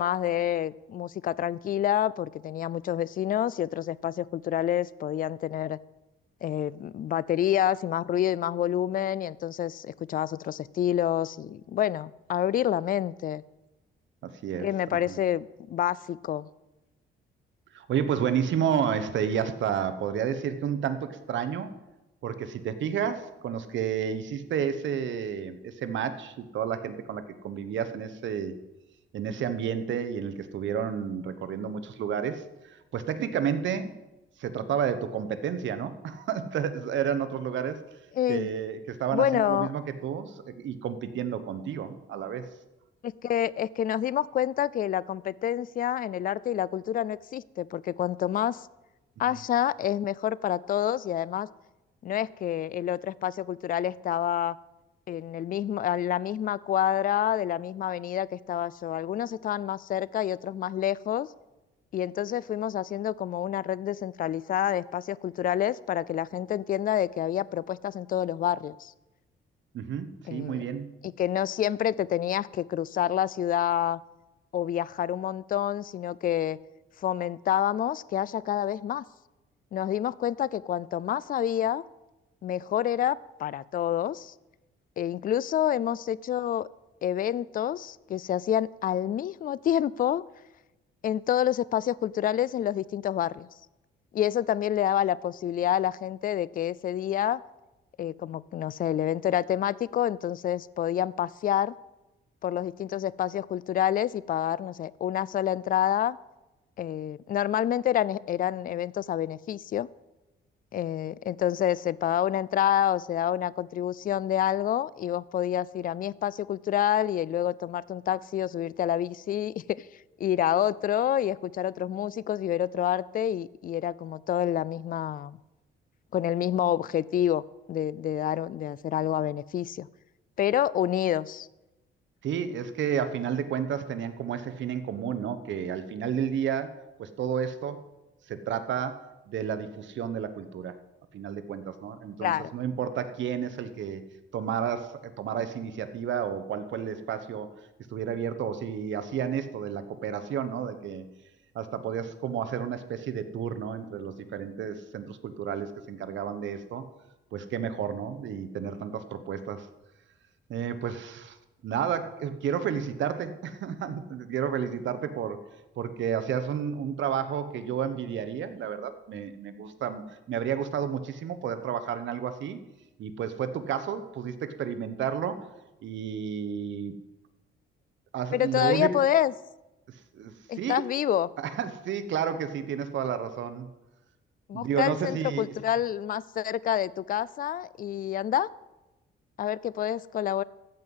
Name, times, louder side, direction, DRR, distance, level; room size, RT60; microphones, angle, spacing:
voice 1, 0.0-5.8 6.4-13.4 14.6-16.5 38.2-38.5 39.1-39.7 43.0-48.6 49.2-51.5 52.0-54.6 55.1-61.3 61.9-68.9 70.3-70.6 71.0-74.0 74.5-76.6 77.0-79.0 79.7-81.8 82.4-84.3 85.0-86.7 87.0-90.2 91.0-93.5 94.1-97.4 98.0-101.7 102.4-106.2 106.8-109.9 110.7-119.5 120.2-125.4 126.1-127.4 127.7-129.9 130.4-131.5 142.2-142.5 178.3-179.3 180.5-181.3 184.5-188.5 189.4-190.4, left 11 dB, 45° left, 21 dB, 0.4 m, -28 dB
voice 2, 14.2-14.7 15.1-15.2 17.7-21.7 22.2-28.6 29.1-33.9 34.4-37.8 38.3-42.5 49.3-49.4 69.7-70.9 132.2-137.8 138.3-140.7 141.1-144.0 144.3-147.5 147.9-151.0 151.5-156.8 157.3-159.7 160.5-161.4 161.6-165.4 165.8-172.6 173.0-175.5 175.8-176.9 178.1-178.9 180.1-180.8 181.4-183.7 184.5-185.5, right 8 dB, 70° right, 11 dB, 1.0 m, -31 dB
14.5 x 5.5 x 7.9 m, 1.0 s
cardioid pair, 105°, 20 cm